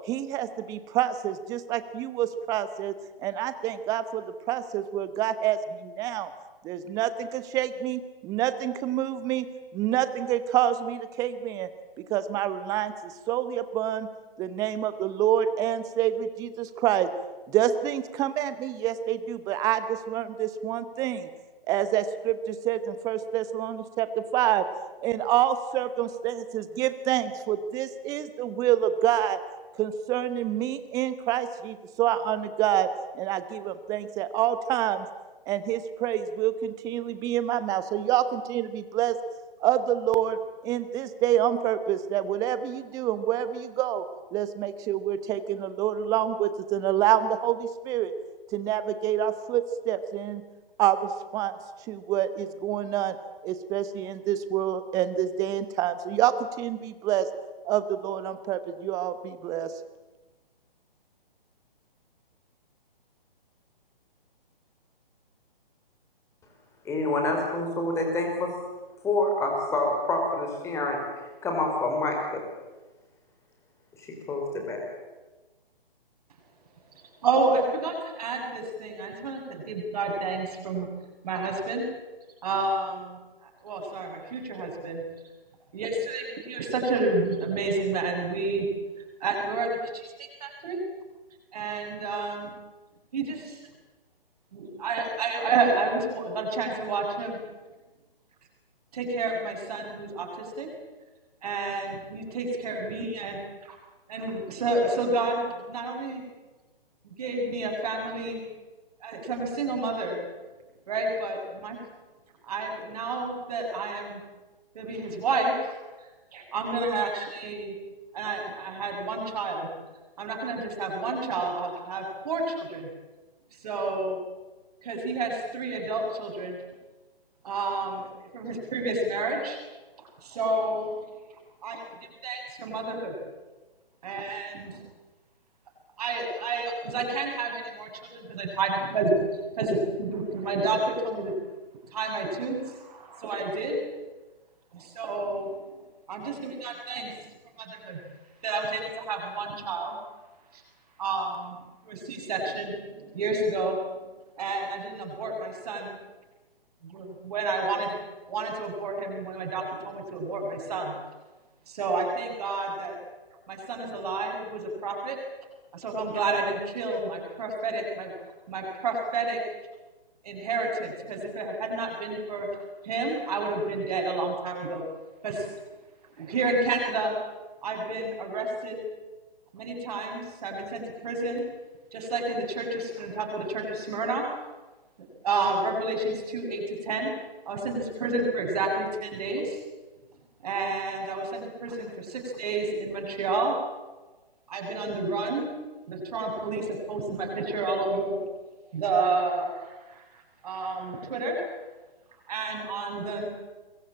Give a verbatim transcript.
He has to be processed just like you was processed. And I thank God for the process where God has me now. There's nothing can shake me, nothing can move me, nothing can cause me to cave in, because my reliance is solely upon the name of the Lord and Savior Jesus Christ. Does things come at me? Yes, they do. But I just learned this one thing, as that scripture says in First Thessalonians chapter five. In all circumstances, give thanks, for this is the will of God concerning me in Christ Jesus. So I honor God, and I give him thanks at all times, and his praise will continually be in my mouth. So y'all continue to be blessed of the Lord in this day on purpose, that whatever you do and wherever you go, let's make sure we're taking the Lord along with us and allowing the Holy Spirit to navigate our footsteps in our response to what is going on, especially in this world and this day and time. So y'all continue to be blessed of the Lord on purpose. You all be blessed. Anyone else who's what they thankful for? I saw Prophetess Sharon come off her mic, but she closed it back. Oh, I forgot to add this thing. I just wanted to give God thanks from my husband. Um, well, sorry, my future husband. Yesterday, he was such an amazing man. We at we're at the Cheesesteak Factory, and um, he just. I, I, I, I was got a chance to watch him take care of my son who's autistic, and he takes care of me, and and so so God not only gave me a family, because I'm a single mother, right? But my I now that I am gonna be his wife, I'm gonna actually, and I, I had one child. I'm not gonna just have one child. I'll have four children. So. Because he has three adult children um, from his previous marriage. So I give thanks for motherhood. And I, I, because I can't have any more children because I tied, because, because my doctor told me to tie my tubes, so I did. So I'm just giving God thanks for motherhood, that I was able to have one child um, through a C-section years ago. And I didn't abort my son when I wanted wanted to abort him, when my doctor told me to abort my son. So I thank God that my son is alive, who is a prophet. So I'm glad I didn't kill my prophetic, my, my prophetic inheritance. Because if it had not been for him, I would have been dead a long time ago. Because here in Canada, I've been arrested many times. I've been sent to prison. Just like in the churches, in the top of the church of Smyrna, uh, Revelations two, eight to ten, I was sent to prison for exactly ten days. And I was sent to prison for six days in Montreal. I've been on the run. The Toronto police have posted my picture all over the um, Twitter. And on the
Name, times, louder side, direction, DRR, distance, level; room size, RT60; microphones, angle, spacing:
voice 1, 0.1-2.9 3.2-6.3 6.6-9.5 9.7-11.7 12.0-14.1 14.4-17.1 17.5-21.3 21.7-24.7 25.0-29.4 29.7-32.9 33.1-35.1 35.5-39.2 39.6-44.0 44.3-48.1 48.5-50.4 50.8-51.5 51.9-53.1 53.4-57.3 57.6-59.7, right 11 dB, 10° right, 13 dB, 1.0 m, -27 dB
voice 2, 66.8-68.5 69.0-71.0 71.4-72.4 74.1-74.8, left 2 dB, 10° left, 2 dB, 4.9 m, -27 dB
voice 3, 77.2-80.9 81.2-81.9 82.4-85.0 85.7-88.7 89.2-90.1 90.4-90.8 91.5-92.5 93.1-93.6 94.5-97.4 98.9-100.7 101.4-103.8 104.1-106.2 107.0-108.4 109.0-110.3 110.9-111.8 112.4-114.2 114.7-115.8 116.3-117.7 118.1-119.7 120.2-122.9 123.6-124.2 124.8-126.6 127.4-129.6 130.2-130.9 131.6-131.8 132.2-133.2 134.0-134.8 136.0-139.2 139.6-141.3 141.9-143.8 144.7-145.5 146.1-147.1 147.6-148.0 148.4-150.0 150.5-150.6 151.0-151.6 151.8-153.8 154.4-156.0 156.8-158.0 158.3-161.0 161.7-163.0 163.5-165.2 165.7-168.1 168.5-169.4 170.2-172.5 172.8-174.8 175.2-175.5 176.2-177.2 177.6-178.8 179.5-181.4 181.9-184.3 185.2-187.1 187.5-189.6 190.4-193.5 194.5-195.5 195.9-198.2 198.7-200.0 200.4-201.5 202.3-203.3, right 3 dB, 40° right, 2 dB, 7.3 m, -30 dB
26.0 x 23.0 x 8.9 m, 1.2 s
figure-of-eight pair, 135°, 29 cm